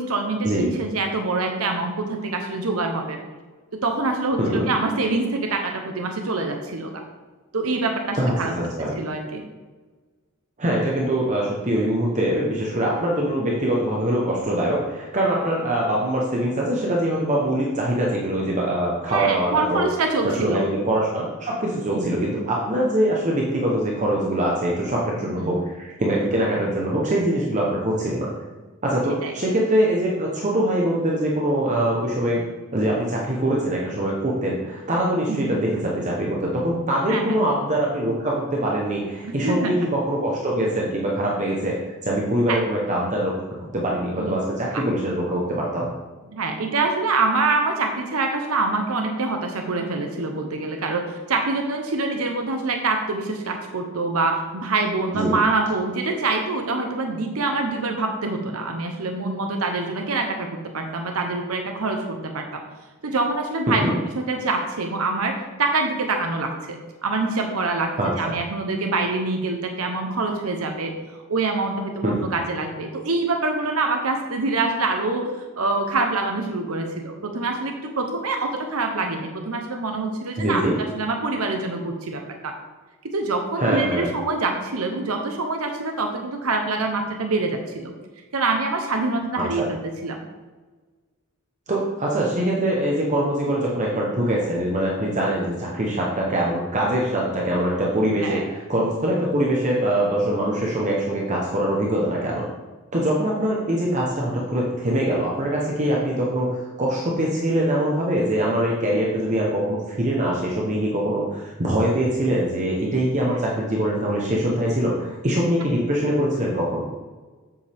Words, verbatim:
স্টলমেন্ট এ জি। নিচ্ছে যে এত বড় একটা অ্যামাউন্ট কোথা থেকে আসলে জোগাড় হবে। তো তখন আসলে হু, হচ্ছিল কি হু। আমার সেভিংস থেকে টাকাটা প্রতি মাসে চলে যাচ্ছিলগা। তো এই ব্যাপারটা আসলে আচ্ছা, খারাপ আচ্ছা। লাগতেছিল আরকি। হ্যাঁ, এটা কিন্তু আ সত্যি ওই মুহূর্তে বিশেষ করে আপনার জন্য ব্যক্তিগতভাবে হলেও কষ্টদায়ক। কারণ আপনার আ বাবা-মার সেভিংস আছে সেটা দিয়ে হয়তোবা মৌলিক চাহিদা যেগুলো ওই যে বা আ হ্যাঁ, খাওয়া-দাওয়া ঘর তারপর খরচটা আপনার ছোট চলছিল। ভাই-বোনের পড়াশোনা সবকিছু চলছিল। কিন্তু আপনার যে আসলে ব্যক্তিগত যে খরচগুলো আছে একটু শখের জন্য হোক হুম। কিংবা একটু কেনাকাটার জন্য হোক সেই জিনিসগুলো আপনার হচ্ছিল না। আচ্ছা তো সেটাই। সেক্ষেত্রে এই যে আ ছোট ভাই-বোনদের যে কোনো আ ওই সময় যে আপনি চাকরি করেছেন, একটা সময় করতেন, তারা তো হু, নিশ্চয়ই এটা হু। দেখেছে আপনি চাকরি করতেন। তখন তাদের হ্যাঁ, হ্যাঁ। কোনো আবদার আপনি রক্ষা করতে পারেননি। এসব নিয়ে কি কখনো কষ্ট পেয়েছেন কিংবা খারাপ লেগেছে যে আমি পরিবারের হ্যাঁ। কোনো একটা আবদার রক্ষা করতে পারিনি। হয়তোবা আজকে চাকরি আ করলে সেটা রক্ষা করতে পারতাম। হ্যাঁ, এটা আসলে আমার আমার চাকরি ছাড়াটা আসলে আমাকে অনেকটাই হতাশা করে ফেলেছিল বলতে গেলে। কারণ চাকরি যখন ছিল নিজের মধ্যে আসলে একটা আত্মবিশ্বাস কাজ করত বা ভাই-বোন বা জি। মা হোক যেটা চাইতো ওটা হয়তোবা দিতে আমার দুই বার ভাবতে হতো না। আমি আসলে মন মতো তাদের জন্য কেনাকাটা করতে পারতাম বা তাদের উপরে একটা খরচ করতে পারতাম। তো যখন আসলে হু, ভাই-বোন হু। বিষয়টা চাচ্ছে এবং আমার টাকার দিকে তাকানো লাগছে। আমার হিসাব করা লাগছে যে আমি আচ্ছা। এখন ওদেরকে বাইরে নিয়ে গেলে তো একটা অ্যামাউন্ট খরচ হয়ে যাবে। ওই অ্যামাউন্টটা হয়তো হু, আমার অন্য হু। কাজে লাগবে। তো এই ব্যাপারগুলো না আমাকে আস্তে ধীরে আসলে আরো অ খারাপ লাগানো শুরু করেছিল। প্রথম এ আসলে একটু প্রথম এ অতটা খারাপ লাগেনি। প্রথম এ আসলে মনে হচ্ছিল যে জি, না জি। আমি তো আসলে আমার পরিবারের জন্য করছি ব্যাপারটা। কিন্তু যখন হ্যাঁ, ধীরে, ধীরে হ্যাঁ। সময় যাচ্ছিল এবং যত সময় যাচ্ছিল তত কিন্তু খারাপ লাগার মাত্রাটা বেড়ে যাচ্ছিল। কারণ আমি আমার স্বাধীনতাটা আচ্ছা। হারিয়ে ফেলতেছিলাম। তো আচ্ছা সেক্ষেত্রে এই যে কর্মজীবনে যখন একবার ঢুকেছেন, এর মানে আপনি জানেন যে চাকরির স্বাদটা কেমন, কাজের স্বাদটা কেমন, একটা পরিবেশে হ্যাঁ। কর্মস্থলে একটা পরিবেশে আ দশ জন মানুষের সঙ্গে একসঙ্গে কাজ করার অভিজ্ঞতাটা কেমন? তো যখন আপনার এই যে কাজটা হঠাৎ করে থেমে গেল, আপনার কাছে কি আপনি তখনো কষ্ট পেয়েছিলেন এমনভাবে যে আমার এই ক্যারিয়ারটা যদি আর কখনো ফিরে না আসে, এসব নিয়ে কি কখনো ভয় পেয়েছিলেন যে এটাই কি আমার চাকরির জীবনের তাহলে শেষ অধ্যায় ছিল? এসব নিয়ে কি ডিপ্রেশন এ পড়েছিলেন কখনো?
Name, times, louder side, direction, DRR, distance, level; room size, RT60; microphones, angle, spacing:
voice 1, 0.0-3.2 3.8-6.9 7.5-8.5 9.0-9.4 19.1-20.6 21.9-22.1 25.4-25.5 29.2-29.3 35.3-35.5 37.1-37.4 39.2-39.7 42.5-42.6 44.2-44.3 44.7-44.8 46.3-62.4 63.0-63.8 64.1-67.9 68.2-70.9 71.3-75.3 75.6-80.6 80.9-82.5 83.1-87.9 88.3-90.2 98.2-98.4, right 3 dB, 80° right, 3 dB, 1.0 m, -25 dB
voice 2, 4.4-4.7 8.2-9.0 10.6-19.8 20.2-28.3 28.8-32.4 32.7-41.8 42.0-43.3 43.7-45.9 55.1-55.3 63.7-63.9 68.0-68.3 72.0-72.3 80.4-80.8 83.6-84.1 89.4-89.7 91.7-102.4 102.9-116.8, right 1 dB, 35° right, -3 dB, 1.0 m, -23 dB
8.0 x 7.1 x 3.6 m, 1.3 s
head